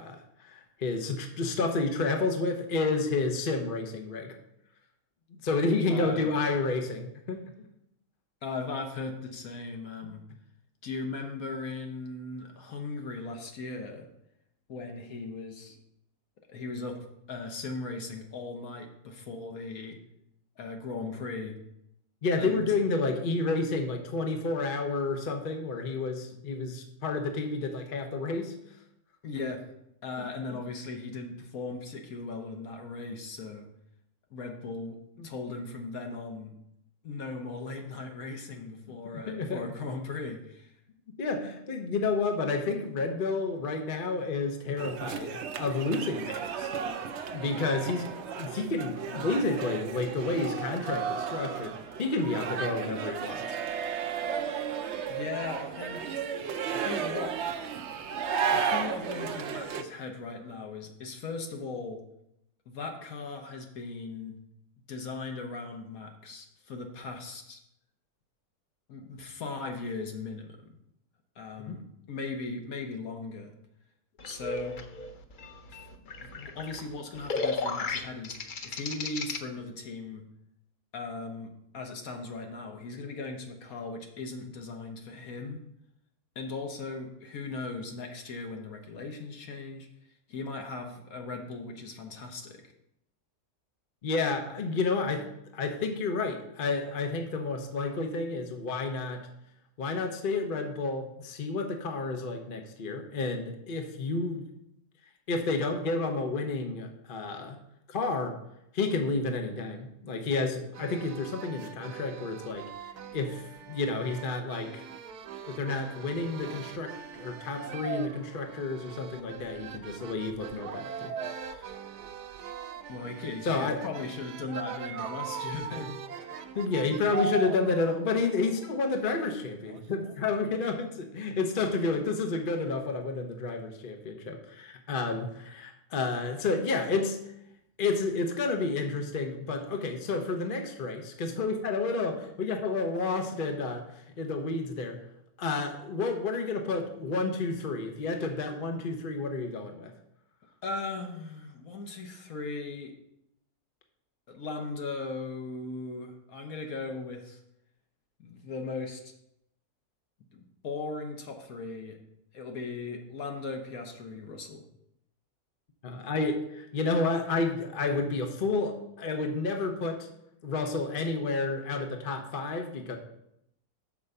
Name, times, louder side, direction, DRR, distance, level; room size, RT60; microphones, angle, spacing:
voice 1, 0.0-4.4 5.4-7.5 22.2-28.5 30.2-30.3 30.5-30.6 35.2-35.3 39.1-39.6 41.2-46.7 47.3-53.6 71.7-71.8 94.0-95.3 95.5-99.3 99.8-104.5 105.3-107.6 107.9-108.4 108.7-112.7 113.1-113.4 113.7-114.8 115.5-121.7 123.5-123.8 126.3-137.2 137.8-145.0 145.4-149.9 165.8-170.1 170.4-173.0, left 3 dB, 45° left, 4 dB, 0.8 m, -30 dB
voice 2, 5.9-6.3 8.4-10.2 10.8-14.1 14.7-15.8 16.5-17.0 17.3-20.0 20.6-21.6 22.4-22.7 29.2-29.6 30.0-33.7 34.3-35.0 35.2-36.5 37.0-40.7 55.1-56.1 56.7-57.3 58.5-62.0 62.7-64.4 64.9-67.6 68.9-70.7 71.4-73.5 74.2-74.8 75.7-75.8 76.1-78.4 78.6-80.2 80.9-85.6 86.3-89.9 90.3-92.6 122.9-126.0 150.6-152.9 154.3-157.4 158.2-159.1 160.3-162.0 162.3-164.6, left 3 dB, 65° left, 3 dB, 1.4 m, -38 dB
sound 1, 44.8-59.8, right 7 dB, 65° right, 0.7 m, -34 dB
sound 2, 74.2-79.4, left 3 dB, 85° left, 0.4 m, -35 dB
sound 3, 110.7-130.4, right 6 dB, 85° right, 1.2 m, -40 dB
6.0 x 4.6 x 6.6 m, 0.79 s
omnidirectional pair, 1.7 m